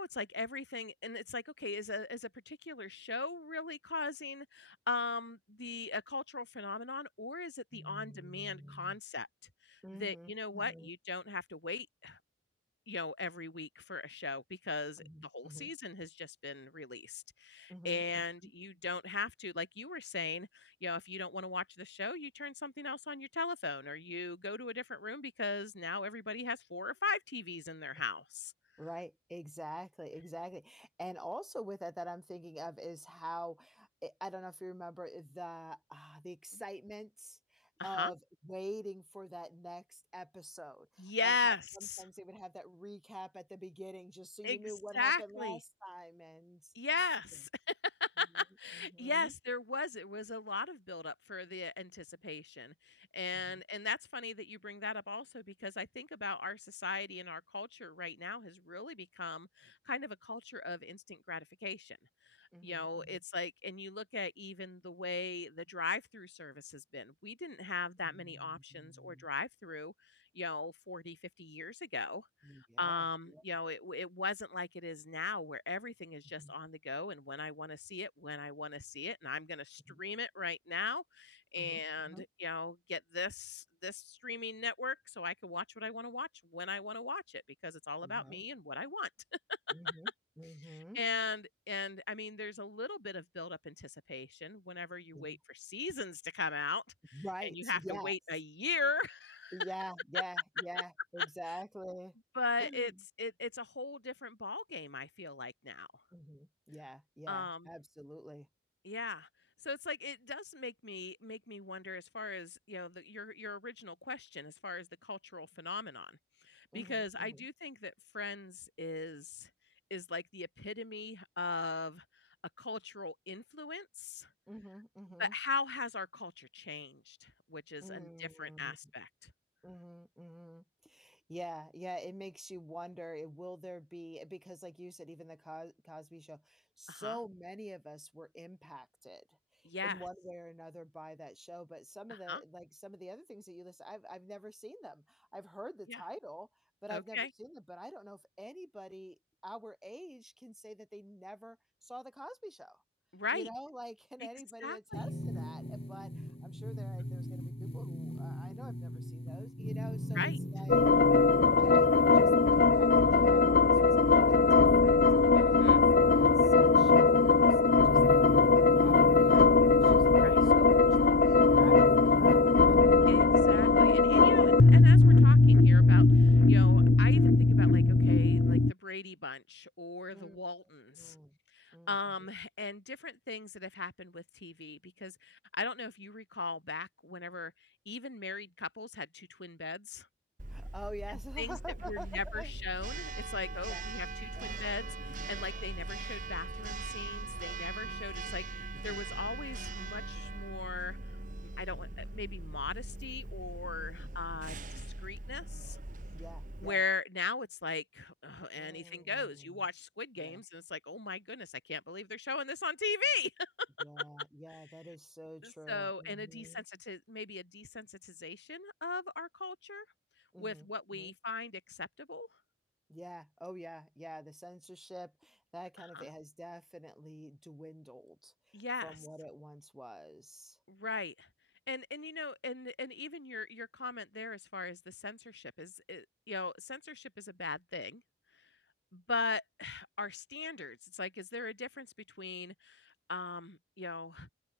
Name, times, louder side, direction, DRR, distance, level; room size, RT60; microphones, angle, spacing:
voice 1, 0.0-9.3 9.7-12.2 12.9-28.5 37.8-38.1 41.0-42.0 44.4-44.6 44.9-45.6 46.8-62.0 62.4-69.9 70.4-72.3 72.8-89.1 89.7-90.0 90.6-99.6 101.2-101.3 102.4-102.9 103.2-105.9 107.3-107.7 108.8-109.3 109.6-116.2 116.5-119.5 119.9-122.0 122.6-124.3 125.2-129.3 136.9-137.2 139.6-140.0 142.1-142.4 145.9-146.0 146.9-147.3 153.1-153.5 154.6-155.1 160.1-160.4 165.3-165.8 170.2-170.4 173.1-181.2 181.5-187.5 187.9-190.1 191.4-191.6 191.9-201.0 201.4-205.8 206.6-213.7 214.0-214.1 215.4-219.9 220.4-222.3 225.9-226.1 228.5-229.0 230.7-231.3 231.7-238.0 238.9-241.9 242.2-244.3, left 4 dB, 75° left, 7.1 m, -39 dB
voice 2, 7.7-9.0 9.8-10.9 15.0-15.7 17.7-18.2 28.8-46.7 48.9-49.3 53.3-53.6 62.5-63.2 68.0-69.3 72.4-73.4 76.4-76.5 79.9-80.0 81.5-81.8 82.1-82.2 88.0-88.4 89.7-90.1 90.4-91.0 95.1-95.4 97.1-98.1 99.5-102.1 102.6-102.9 106.1-108.5 116.7-117.4 124.5-125.3 127.8-128.8 129.6-139.3 139.5-146.5 146.8-151.6 151.8-152.8 153.3-160.9 161.6-165.1 165.5-167.6 167.8-168.0 168.5-170.1 170.4-173.0 180.1-180.5 181.0-181.4 181.7-182.0 190.5-192.5 193.7-193.9 194.3-194.5 203.8-204.1 204.4-204.6 206.1-206.8 208.5-209.6 210.2-210.4 213.8-216.6 220.3-220.7 220.9-221.1 222.9-230.6, equal, ahead, 6.7 m, -48 dB
sound 1, 154.9-172.9, equal, 35° left, 4.2 m, -40 dB
sound 2, 160.7-178.7, left 3 dB, 50° left, 0.6 m, -21 dB
Church bell, 190.4-206.7, right 2 dB, 50° right, 1.9 m, -41 dB
open air
head